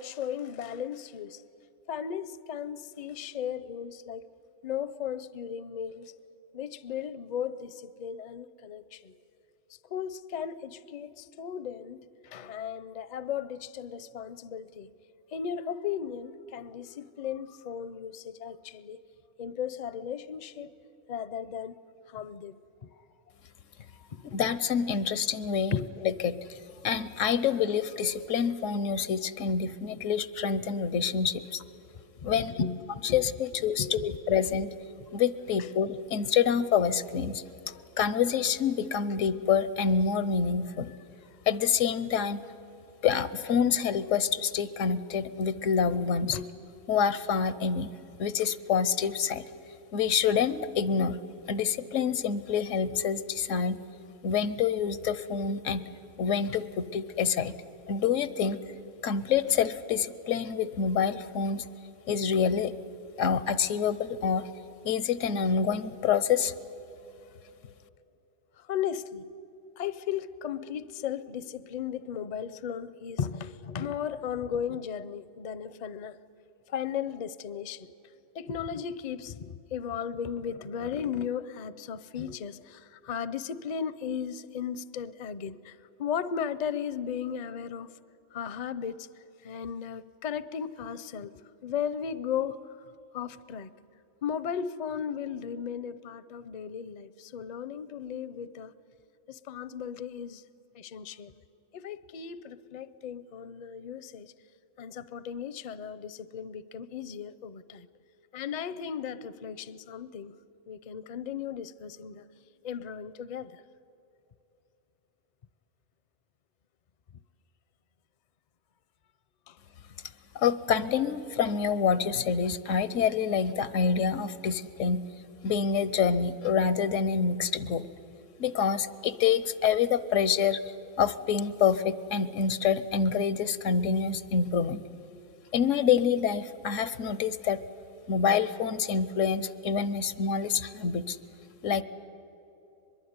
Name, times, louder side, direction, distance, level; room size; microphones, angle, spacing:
voice 1, 0.0-1.4 1.9-4.3 4.6-6.1 6.5-9.1 9.9-12.0 12.2-14.9 15.3-19.0 19.4-20.7 21.1-21.8 22.1-22.5 22.8-22.9 23.9-24.5 25.7-25.9 32.2-33.3 33.8-34.0 37.7-37.8 46.3-46.5 68.6-69.3 69.8-76.2 76.7-77.9 78.3-87.9 88.3-89.1 89.4-92.6 93.1-93.7 94.2-98.7 99.3-100.4 100.7-101.3 101.7-104.3 104.8-107.9 108.3-110.3 110.7-112.2 112.6-113.6 119.5-119.6, left 8 dB, 45° left, 0.6 m, -36 dB
voice 2, 24.3-25.8 26.0-26.6 26.8-31.6 32.2-32.6 33.1-34.7 35.1-37.4 38.0-40.9 41.5-42.4 43.0-46.4 46.9-47.9 48.2-49.4 49.9-51.2 51.5-53.8 54.2-55.8 56.2-57.5 57.9-58.6 59.0-61.6 62.1-62.7 63.2-64.5 64.8-66.5 120.3-125.0 125.4-127.9 128.4-130.6 131.0-134.8 135.5-137.6 138.1-141.2 141.6-141.8, left 7 dB, 80° left, 1.2 m, -27 dB
23.5 x 22.0 x 9.5 m
omnidirectional pair, 1.3 m